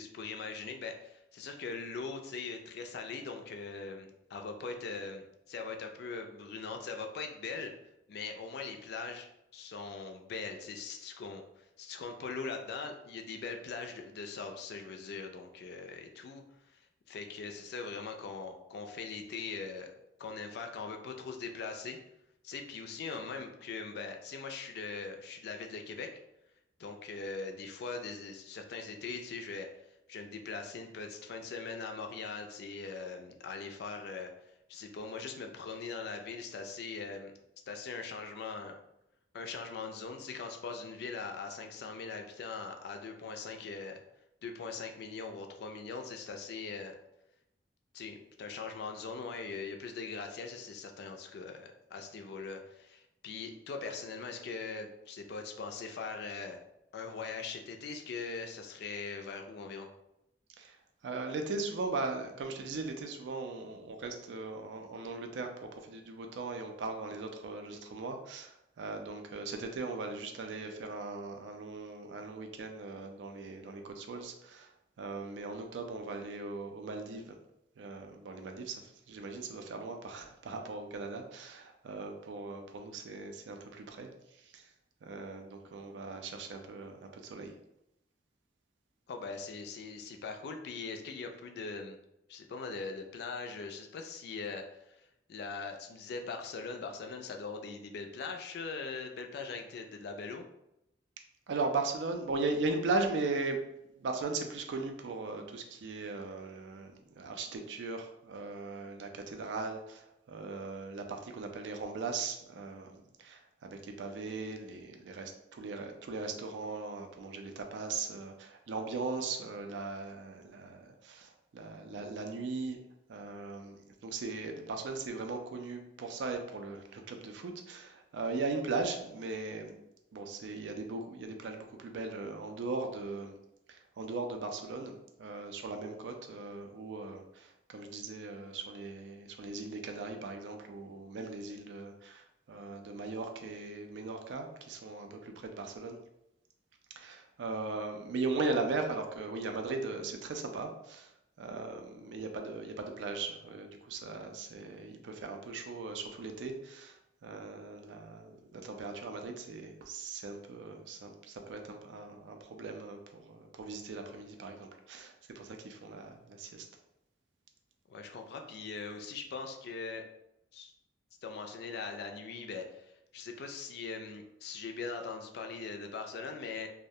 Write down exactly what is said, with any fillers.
tu pourrais imaginer, ben, c'est sûr que l'eau, tu sais, est très salée, donc euh, elle va pas être, euh, tu sais, elle va être un peu euh, brunante, tu sais, elle va pas être belle, mais au moins les plages sont belles, tu sais, si tu comptes, si tu comptes pas l'eau là-dedans, il y a des belles plages de, de sable, c'est ça que je veux dire, donc, euh, et tout. Fait que c'est ça vraiment qu'on qu'on fait l'été, euh, qu'on aime faire quand on veut pas trop se déplacer. Tu sais, puis aussi, hein, même que, ben, tu sais, moi, je suis de, je suis de la ville de Québec. Donc, euh, des fois, des, certains étés, tu sais, je vais, je vais me déplacer une petite fin de semaine à Montréal, tu sais, euh, aller faire, euh, je sais pas, moi, juste me promener dans la ville, c'est assez, euh, c'est assez un changement, un changement de zone. Tu sais, quand tu passes d'une ville à, à cinq cent mille habitants à, à deux virgule cinq, euh, deux virgule cinq millions, voire trois millions, tu sais, c'est assez, euh, tu sais, c'est un changement de zone, ouais, il y a, il y a plus de gratte-ciel, ça, c'est certain, en tout cas, euh, à ce niveau-là. Puis toi, personnellement, est-ce que, je sais pas, tu pensais faire euh, un voyage cet été? Est-ce que ça serait vers où environ? Euh, l'été, souvent, bah, comme je te disais, l'été, souvent, on, on reste euh, en, en Angleterre pour profiter du beau temps et on part dans les autres, euh, les autres mois. Euh, donc euh, cet été, on va juste aller faire un, un long, un long week-end euh, dans les, dans les Cotswolds. Euh, mais en octobre, on va aller au- aux Maldives. Euh, bon, les Maldives, ça fait- j'imagine, ça doit faire loin par, par rapport au Canada. Euh, pour, pour nous, c'est, c'est un peu plus près. Euh, donc on va chercher un peu, un peu de soleil. Oh ben c'est c'est c'est pas cool. Puis est-ce qu'il y a un peu de je sais pas moi de, de plage, je sais pas si euh, la tu me disais Barcelone, Barcelone ça doit avoir des, des belles plages, ça, euh, belles plages avec de, de la belle eau. Alors Barcelone, bon, il y, a il y a une plage, mais Barcelone c'est plus connu pour euh, tout ce qui est euh, architecture, euh, la cathédrale, euh, la partie qu'on appelle les Ramblas, euh, avec les pavés, les, les rest- tous les, re- tous les restaurants euh, pour manger des tapas, euh, l'ambiance, euh, la, la, la- la- la nuit. Euh, donc c'est Barcelone c'est vraiment connu pour ça et pour le, le club de foot. Euh, Il y a une plage, mais bon, c'est, il y a des beaux- il y a des plages beaucoup plus belles euh, en dehors de, en dehors de Barcelone, euh, sur la même côte, euh, ou euh, comme je disais, euh, sur les, sur les îles des Canaries par exemple, ou même les îles de, euh, de Majorque et Menorca, qui sont un peu plus près de Barcelone. Euh, mais au moins il y a la mer, alors que oui, à Madrid, euh, c'est très sympa. Euh, mais il n'y a pas de, il y a pas de plage. Euh, du coup, ça, c'est, il peut faire un peu chaud, euh, surtout l'été. Euh, la, la température à Madrid, c'est, c'est un peu, c'est un- ça peut être un, un- un problème pour, pour visiter l'après-midi, par exemple. C'est pour ça qu'ils font la, la sieste. Ouais, je comprends. Puis euh, aussi je pense que si tu as mentionné la, la nuit, ben je sais pas si euh, si j'ai bien entendu parler de, de Barcelone, mais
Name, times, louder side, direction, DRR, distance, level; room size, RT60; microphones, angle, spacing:
voice 1, 0.0-7.7 8.1-16.8 17.1-19.9 20.2-22.0 22.4-26.1 26.8-29.7 30.1-34.3 34.7-37.3 37.7-38.8 39.3-44.0 44.4-46.9 47.9-56.6 56.9-59.9 89.1-92.0 92.3-95.0 95.3-100.4 167.9-170.0 170.5-170.7 171.2-176.7, left 4 dB, 65° left, 5 dB, 0.3 m, -41 dB
voice 2, 61.0-74.7 75.0-77.3 77.8-78.8 79.1-84.1 84.4-84.7 85.0-87.5 101.5-103.6 104.0-122.8 123.1-129.8 130.1-133.4 133.7-146.0 147.0-151.1 151.4-166.7, right 3 dB, 85° right, 5 dB, 0.4 m, -38 dB
2.2 x 2.1 x 2.7 m, 0.84 s
head